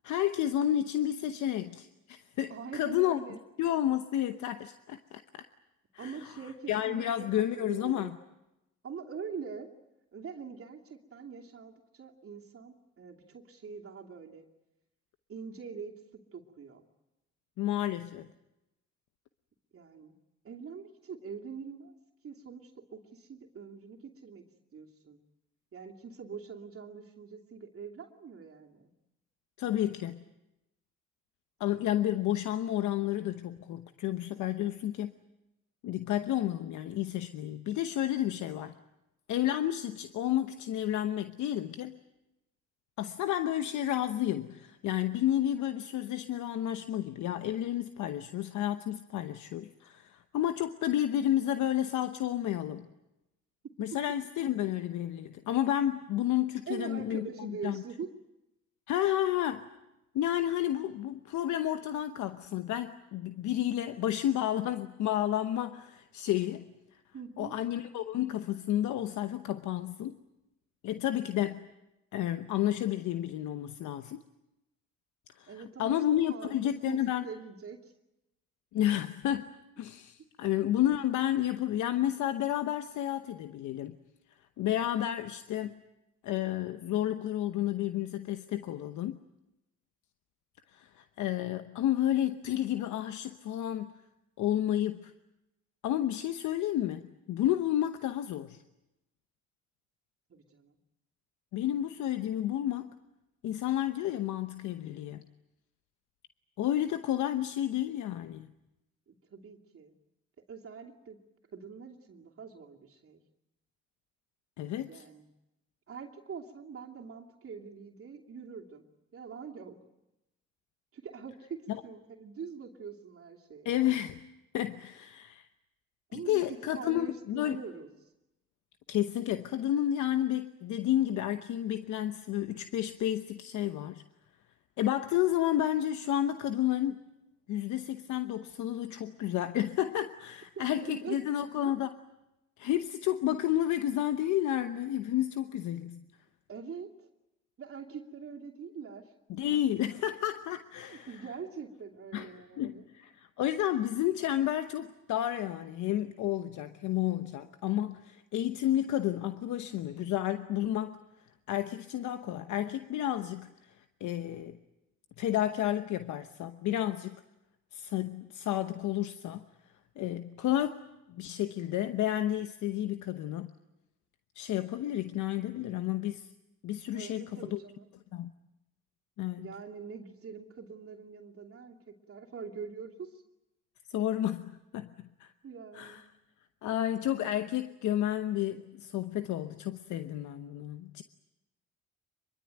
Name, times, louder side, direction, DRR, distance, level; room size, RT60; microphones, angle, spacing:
voice 1, 0.0-3.2 3.6-5.2 5.9-6.2 6.7-8.2 17.6-18.3 29.6-30.2 31.6-35.1 35.8-38.7 39.3-42.0 43.0-52.9 53.8-57.8 58.9-59.6 60.1-66.7 67.4-70.2 70.8-71.7 72.1-74.2 75.4-75.5 75.8-77.2 78.7-84.0 84.6-85.8 86.2-89.2 90.7-93.9 94.4-95.1 95.8-98.6 101.5-102.9 103.4-105.2 106.6-108.5 114.6-115.0 123.6-124.2 124.5-125.5 126.1-127.6 128.9-134.0 134.8-137.0 137.5-142.0 142.6-146.0 149.3-151.1 152.1-161.0 161.5-163.5 164.0-164.6 165.2-167.2 167.7-169.4 170.0-170.8 171.1-173.5 174.4-176.3 176.6-177.6 178.1-178.3 179.2-179.5 183.9-184.9 185.2-185.3 185.7-186.0 186.6-191.0, left 12 dB, 85° left, 9 dB, 1.0 m, -31 dB
voice 2, 2.5-3.4 6.0-7.3 7.6-8.1 8.8-9.7 10.1-14.5 15.3-15.9 16.3-16.8 19.7-20.1 20.4-21.9 22.2-24.4 24.7-25.2 25.7-28.9 56.7-58.1 67.1-67.5 75.5-76.0 76.3-77.9 100.3-100.8 109.1-109.9 110.5-111.2 111.5-113.2 114.9-115.3 115.9-118.8 119.1-119.7 120.9-123.8 126.1-127.9 140.6-141.2 146.5-147.1 147.6-149.1 150.8-152.9 176.9-177.9 179.4-183.1 185.4-186.0, right 6 dB, 50° right, -1 dB, 2.8 m, -44 dB
24.5 x 22.5 x 9.2 m, 0.94 s
cardioid pair, 80°, 29 cm